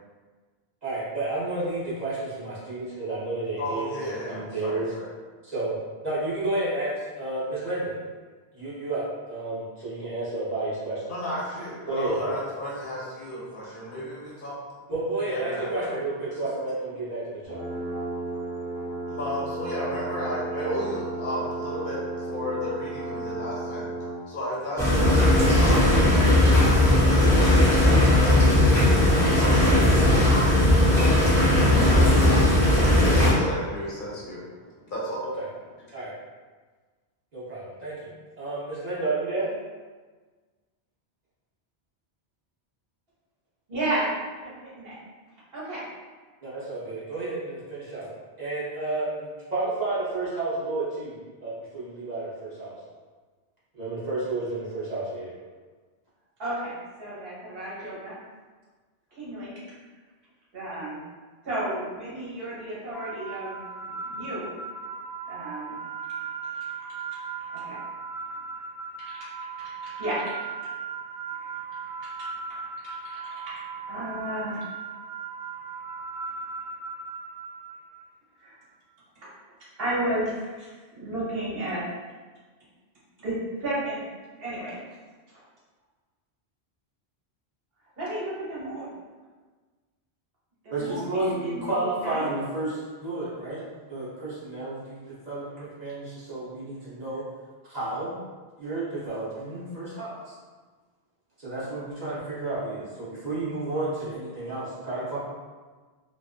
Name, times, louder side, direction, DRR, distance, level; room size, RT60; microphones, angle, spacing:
voice 1, 0.8-3.9 4.3-4.9 5.4-5.8 6.0-8.0 8.5-11.0 11.9-12.3 14.9-17.6 35.2-35.5 35.9-36.1 37.3-38.1 38.4-39.5 46.4-48.1 48.4-52.8 53.7-55.3 90.7-97.2 97.6-98.2 98.6-100.3 101.4-105.2, right 2 dB, 45° right, -9 dB, 0.8 m, -31 dB
voice 2, 3.6-5.1 11.1-14.6 15.3-16.5 19.1-23.9 24.3-27.0 27.3-28.8 29.3-29.9 30.2-30.9 31.1-32.7 33.0-35.2 36.0-36.1, equal, 60° left, -6 dB, 0.8 m, -33 dB
sound 1, 17.5-24.2, right 2 dB, 10° right, 1.0 m, -33 dB
sound 2, 24.8-33.3, left 1 dB, 5° left, 0.3 m, -18 dB
voice 3, 43.7-44.1 44.4-44.9 45.5-45.8 56.4-58.2 59.2-59.5 60.5-61.0 61.4-64.5 65.3-65.8 67.5-67.8 69.1-69.3 69.6-69.7 70.0-70.2 71.4-71.5 72.5-72.7 73.1-73.4 73.9-74.7 78.4-78.6 79.8-80.7 81.0-81.8 83.2-84.0 84.4-84.8 88.0-88.9 90.6-92.3, right 1 dB, 65° right, -9 dB, 1.1 m, -32 dB
sound 3, 62.9-78.0, right 5 dB, 30° left, 0.9 m, -37 dB
2.4 x 2.3 x 2.4 m, 1.4 s
omnidirectional pair, 1.1 m